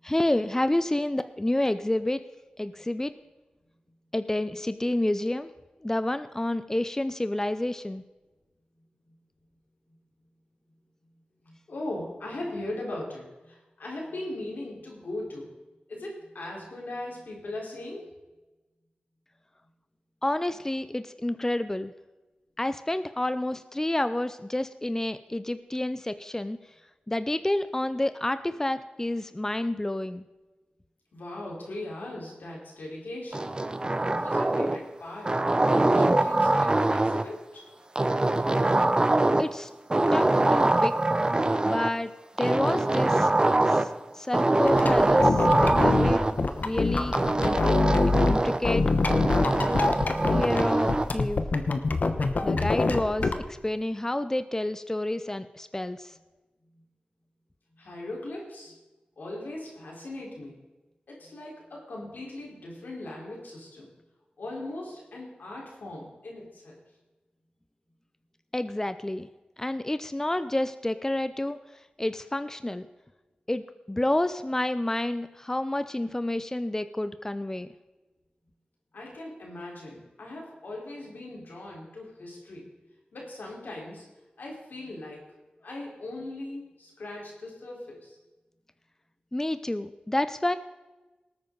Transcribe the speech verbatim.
Hey, have you seen the new exhibit exhibit at a city museum? The one on Asian civilization. Oh, I have heard about it. I have been meaning to go to. Is it as good as people are saying? Honestly, it's incredible. I spent almost three hours just in a Egyptian section. The detail on the artifact is mind-blowing. Wow, three hours. That's dedication. What was your favorite part? What made you spend most of it? It's tough to pick, but there was this s- sarcophagus that made really intricate hieroglyph. The guide was explaining how they tell stories and spells. Hieroglyphs always fascinate me. It's like a completely different language system, almost an art form in itself. Exactly. And it's not just decorative, it's functional. It blows my mind how much information they could convey. I can imagine. I have always been drawn to history, but sometimes I feel like I only scratch the surface. Me too. That's why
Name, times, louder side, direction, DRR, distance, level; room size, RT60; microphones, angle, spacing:
voice 1, 0.0-2.2 2.6-3.1 4.1-5.5 5.8-8.0 20.2-21.9 22.6-26.6 27.1-30.2 39.4-39.7 40.1-40.9 41.6-42.1 42.4-43.3 43.7-43.9 44.1-46.2 46.6-47.2 47.4-47.8 48.3-48.8 50.3-51.4 52.4-56.1 68.5-69.3 69.6-71.6 72.0-72.9 73.5-77.7 89.3-90.5, left 1 dB, 15° left, 12 dB, 0.5 m, -29 dB
voice 2, 11.4-15.5 15.9-18.1 31.1-33.5 34.0-37.6 57.7-58.7 59.2-60.5 61.1-63.9 64.4-66.8 78.9-82.7 83.1-84.0 84.4-85.2 85.6-88.2, left 1 dB, 90° left, -3 dB, 4.0 m, -39 dB
sound 1, 33.3-34.9 35.2-37.3 38.0-39.6 39.9-41.9 42.4-44.0 44.3-46.3 47.1-48.7 49.1-51.1, right 2 dB, 30° right, 0.6 m, -23 dB
sound 2, 44.7-48.4 48.6-50.6 50.9-53.4, left 3 dB, 60° left, 0.9 m, -25 dB
19.0 x 8.9 x 3.9 m, 1.1 s
wide cardioid pair, 65°, 3 cm